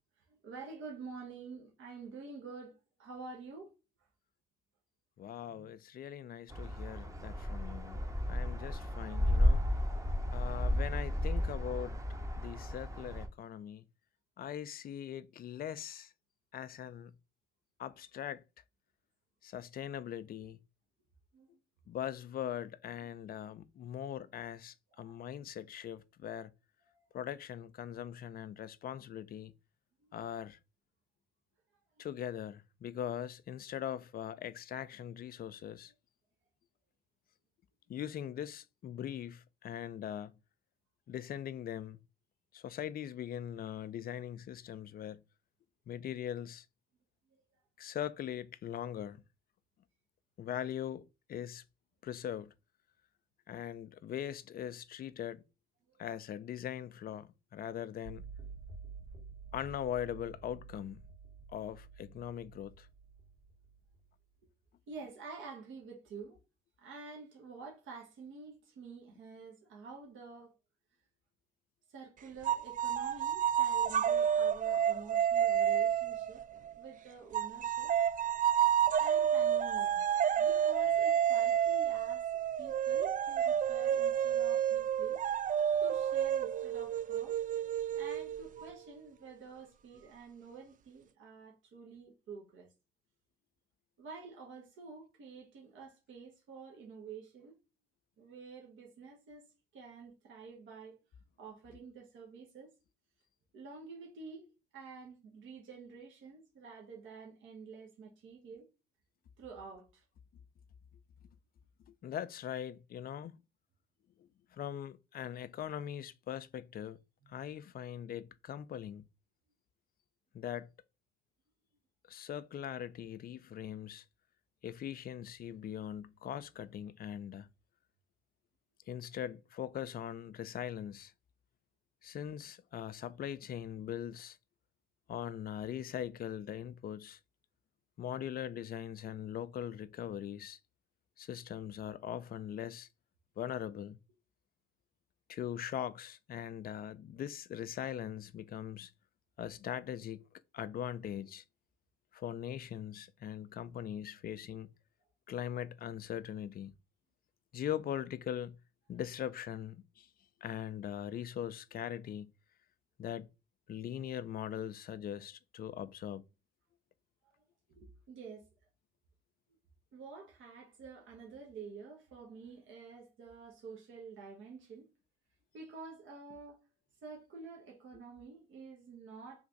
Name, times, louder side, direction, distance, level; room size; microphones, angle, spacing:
voice 1, 0.3-3.7 5.4-5.7 21.3-21.5 24.9-25.2 26.8-27.2 30.0-30.1 32.0-32.1 55.9-56.0 64.9-66.4 66.8-70.5 71.9-76.4 76.7-77.9 79.0-80.0 80.4-82.3 82.6-85.2 85.8-87.4 87.9-92.7 94.0-97.5 98.2-99.5 99.7-101.0 101.4-102.7 103.5-104.5 104.7-108.7 109.4-110.0 167.7-168.5 169.9-174.9 175.5-176.6 177.0-179.4, right 4 dB, 65° right, 1.1 m, -49 dB
voice 2, 5.2-8.0 8.3-9.6 10.3-12.0 12.4-13.8 14.4-16.1 16.5-17.1 17.8-18.4 19.4-20.6 21.9-26.5 27.1-29.5 30.1-30.6 32.0-35.9 37.9-40.3 41.1-42.0 42.5-45.2 45.9-46.7 47.8-49.2 50.4-51.0 51.3-51.6 52.0-52.5 53.5-55.4 56.0-58.2 59.5-61.0 61.5-62.9 112.0-113.4 114.5-117.0 117.3-119.0 120.3-120.7 122.1-124.0 124.6-127.5 128.9-131.1 132.0-134.4 135.1-137.2 138.0-140.6 141.2-142.9 143.4-144.0 145.3-148.9 149.4-150.3 150.5-151.4 152.1-154.7 155.3-156.7 157.5-158.6 158.9-160.1 160.4-162.3 163.0-163.3 163.7-166.2, left 10 dB, 45° left, 0.4 m, -41 dB
sound 1, 6.5-13.3, left 1 dB, 15° right, 0.8 m, -33 dB
sound 2, 58.0-64.1, right 4 dB, 90° right, 1.9 m, -50 dB
sound 3, 72.4-76.8 77.3-88.7, right 9 dB, 40° right, 0.4 m, -30 dB
3.1 x 2.4 x 3.9 m
hypercardioid pair, 55°, 21 cm